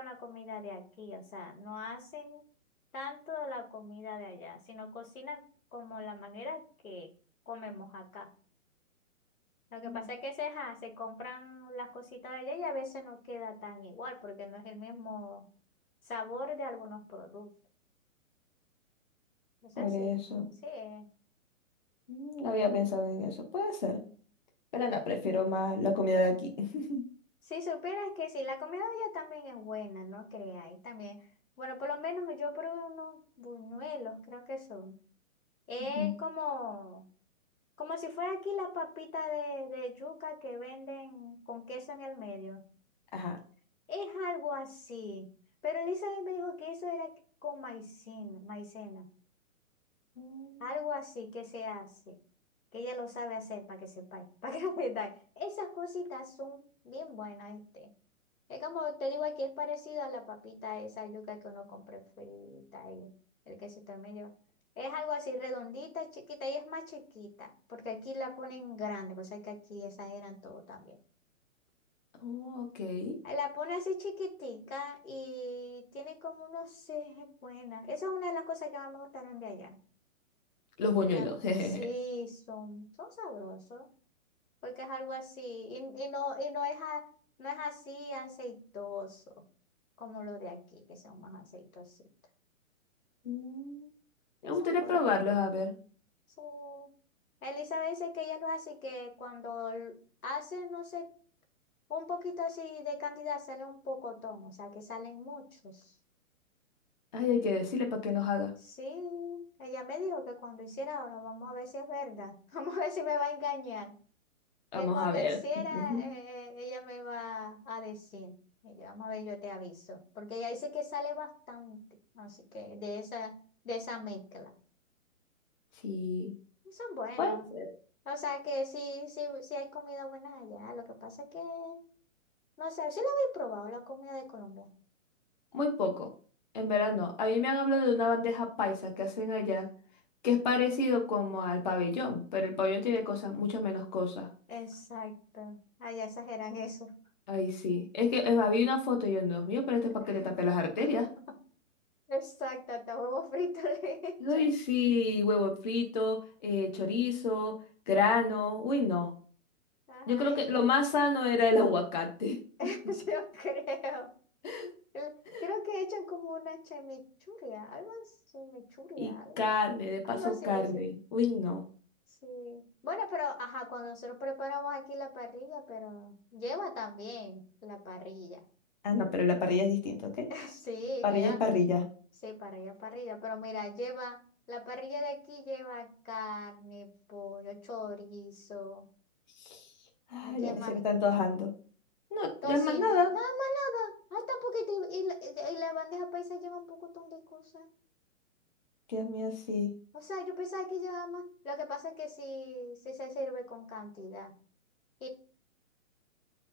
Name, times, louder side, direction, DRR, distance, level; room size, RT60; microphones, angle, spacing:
voice 1, 0.0-2.4 2.9-5.4 5.7-7.1 7.5-8.3 9.7-15.4 16.1-17.5 19.6-20.2 20.6-21.1 27.4-31.2 31.6-35.0 35.7-37.0 37.8-42.6 43.9-45.3 45.6-47.1 47.4-49.1 50.6-52.2 52.7-57.9 58.5-63.1 63.5-64.3 64.8-71.0 73.2-79.8 81.0-81.3 81.6-83.9 84.6-87.1 87.4-89.2 90.0-91.8 94.4-95.0 96.4-96.9 97.4-100.0 100.2-101.1 101.9-105.9 108.6-113.9 114.7-118.3 118.6-121.8 122.1-123.4 123.6-124.5 126.6-127.5 128.1-131.8 132.6-134.7 144.5-147.0 150.0-150.4 150.7-151.1 152.1-154.5 159.9-160.6 162.6-164.1 164.9-165.1 165.4-169.5 170.1-170.9 172.2-178.4 180.3-181.4 182.2-184.2 184.5-188.9 190.2-190.8 192.4-197.7 199.9-204.3 205.0-205.1, left 3 dB, 90° left, 2 dB, 2.2 m, -39 dB
voice 2, 19.8-20.5 22.1-24.0 24.7-27.0 36.0-36.1 43.1-43.4 50.2-50.6 72.2-73.2 80.8-81.8 93.2-93.9 94.4-95.7 107.1-108.5 114.7-115.4 115.7-116.1 125.8-126.3 127.2-127.7 135.5-136.1 136.5-139.7 140.2-144.3 147.3-151.0 154.2-157.5 157.9-159.1 160.1-162.7 164.4-164.7 165.3-165.4 169.0-171.6 178.8-180.3 181.0-181.9 189.4-189.6 190.1-191.5 192.1-193.1 198.9-199.7, left 4 dB, 35° left, 3 dB, 1.0 m, -30 dB
8.8 x 4.3 x 2.6 m, 0.42 s
hypercardioid pair, 170°, 41 cm